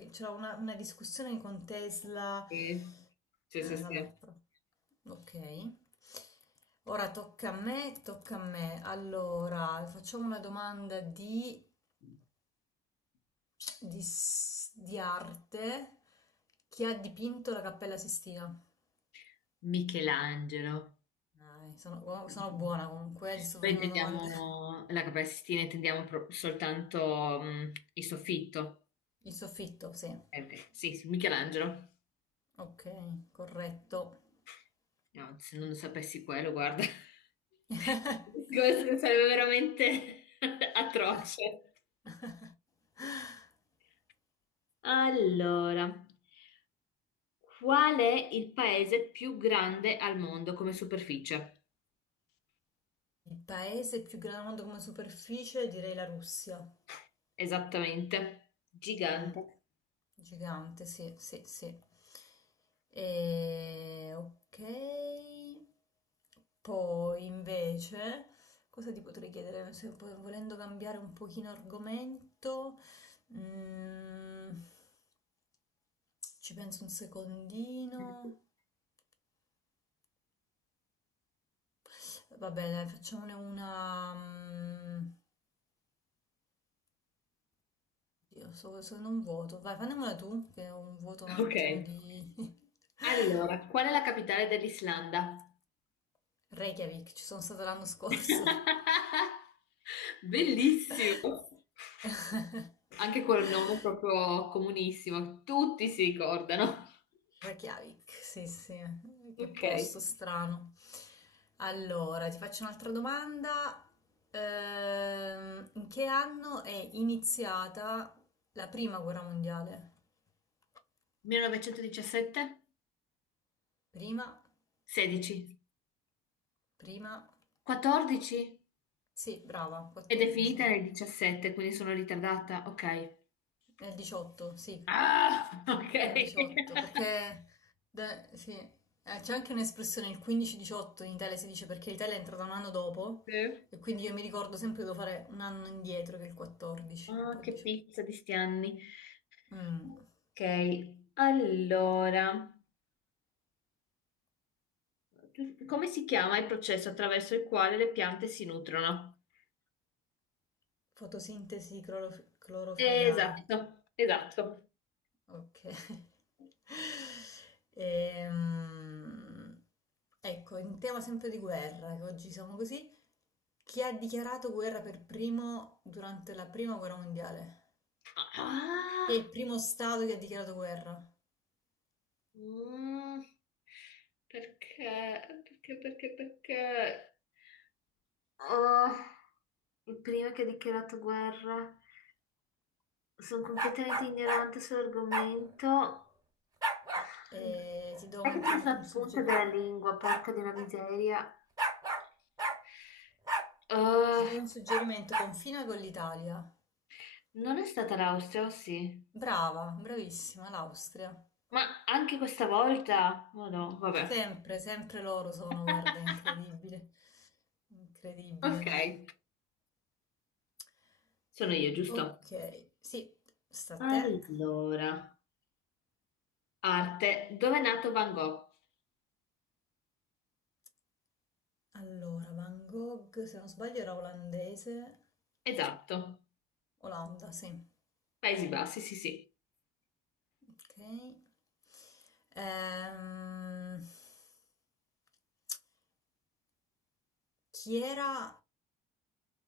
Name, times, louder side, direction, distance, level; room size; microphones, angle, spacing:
voice 1, 0.0-3.0 3.6-4.4 5.1-6.4 6.9-11.6 13.6-15.9 16.7-18.6 21.4-24.6 29.2-30.2 32.6-34.2 37.7-38.3 38.6-38.7 41.1-41.3 42.0-42.5 43.0-43.5 53.3-56.7 59.1-59.4 60.2-62.4 62.9-65.7 66.6-74.8 76.4-78.3 81.9-85.1 88.4-92.7 93.0-93.5 96.5-98.5 100.9-101.3 102.0-102.7 103.4-103.9 107.4-113.9 114.3-118.2 118.6-119.9 123.9-124.4 126.8-127.3 129.2-130.7 133.8-134.9 136.0-136.5 137.0-137.6 137.9-138.7 139.1-143.2 143.7-147.6 149.5-150.1 161.0-163.4 165.3-166.1 166.7-169.6 170.2-173.0 173.7-177.6 179.1-181.1 197.3-199.3 204.2-206.5 209.1-211.2 214.1-217.3 217.7-218.8 221.9-223.1 223.5-224.1 231.7-235.0 236.8-237.6 240.8-241.2 241.7-242.1 242.4-244.2 245.5-245.6 247.5-248.4, left 3 dB, 20° left, 0.6 m, -40 dB
voice 2, 2.5-3.0 3.5-4.1 12.0-12.2 19.1-19.2 19.6-20.9 22.3-22.6 23.6-28.7 30.3-31.9 34.5-34.6 35.1-37.1 37.8-37.9 38.5-41.6 44.8-46.1 46.4-46.5 47.5-51.5 56.9-57.0 57.4-58.4 58.8-59.5 78.0-78.1 91.3-91.9 93.0-95.4 98.1-99.5 99.9-101.4 101.8-102.1 102.9-106.9 107.4-107.5 109.4-109.9 121.2-122.5 124.9-125.6 127.7-128.5 130.1-133.1 134.9-137.0 143.3-143.7 147.1-149.2 150.4-152.5 155.4-159.1 162.8-164.6 178.1-179.2 182.4-183.3 183.7-184.0 184.3-185.4 185.7-187.1 187.5-187.6 188.4-189.2 189.9-191.8 193.2-196.0 196.9-197.6 198.2-201.3 202.6-203.1 203.7-204.4 206.9-209.0 211.5-214.1 215.7-216.4 218.4-219.1 221.4-222.1 223.8-225.1 226.6-228.5 235.5-236.2 238.2-239.2, left 9 dB, 80° left, 0.5 m, -32 dB
sound 1, 193.5-194.5 195.1-195.3 196.6-197.1 198.0-198.1 198.3-198.7 199.3-199.5 200.0-200.3 200.6-200.7 201.6-202.1 202.4-202.6 203.3-203.5 204.7-205.3, right 1 dB, 20° right, 0.8 m, -33 dB
3.1 x 2.3 x 2.3 m
cardioid pair, 110°, 17 cm